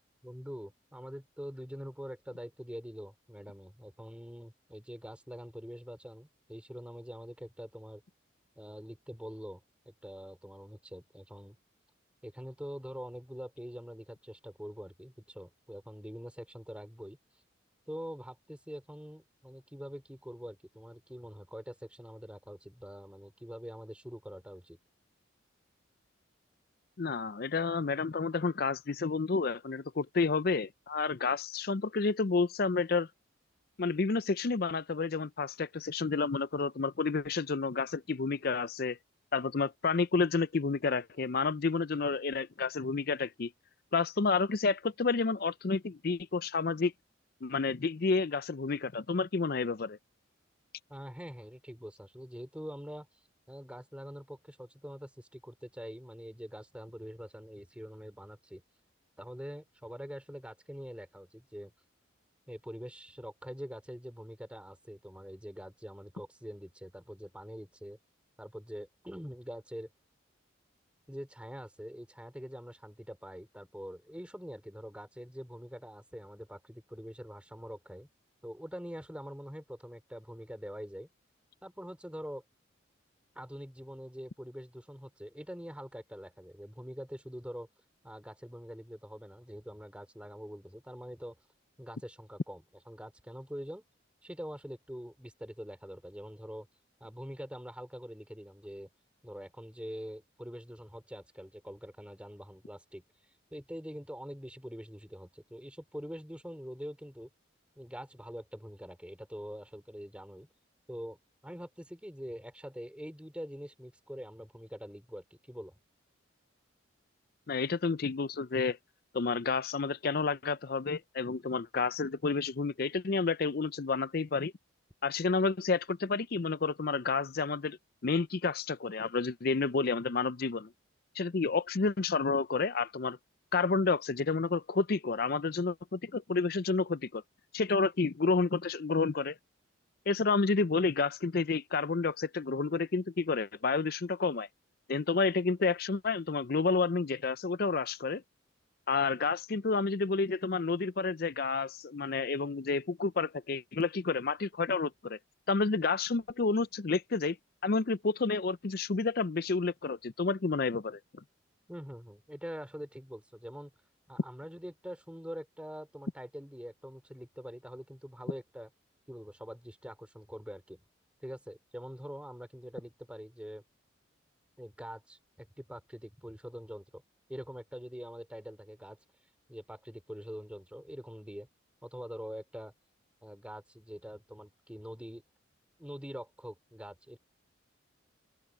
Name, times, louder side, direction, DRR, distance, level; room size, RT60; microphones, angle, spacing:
voice 1, 0.2-8.0 8.6-9.6 9.8-11.5 12.2-17.2 17.9-24.8 50.9-53.1 53.5-58.6 59.2-61.7 62.5-68.0 68.4-69.9 71.1-78.1 78.4-81.1 81.6-82.4 83.3-87.7 88.0-91.4 91.8-93.8 94.2-96.7 97.0-98.9 99.2-107.3 107.8-110.5 110.9-111.2 111.4-115.8 161.7-163.7 164.1-168.7 169.1-170.8 171.2-173.6 174.6-177.0 177.3-179.0 179.5-181.5 181.8-182.7 183.2-185.2 185.8-187.2, equal, 5° right, 3.4 m, -44 dB
voice 2, 27.0-33.1 33.8-39.0 39.3-43.5 43.9-46.9 47.4-50.0 117.5-118.8 119.1-124.5 125.0-130.7 131.2-133.2 133.5-137.2 137.5-139.4 140.1-144.5 144.9-148.2 148.9-155.2 155.5-157.4 157.6-161.0, left 4 dB, 50° left, 0.5 m, -30 dB
open air
head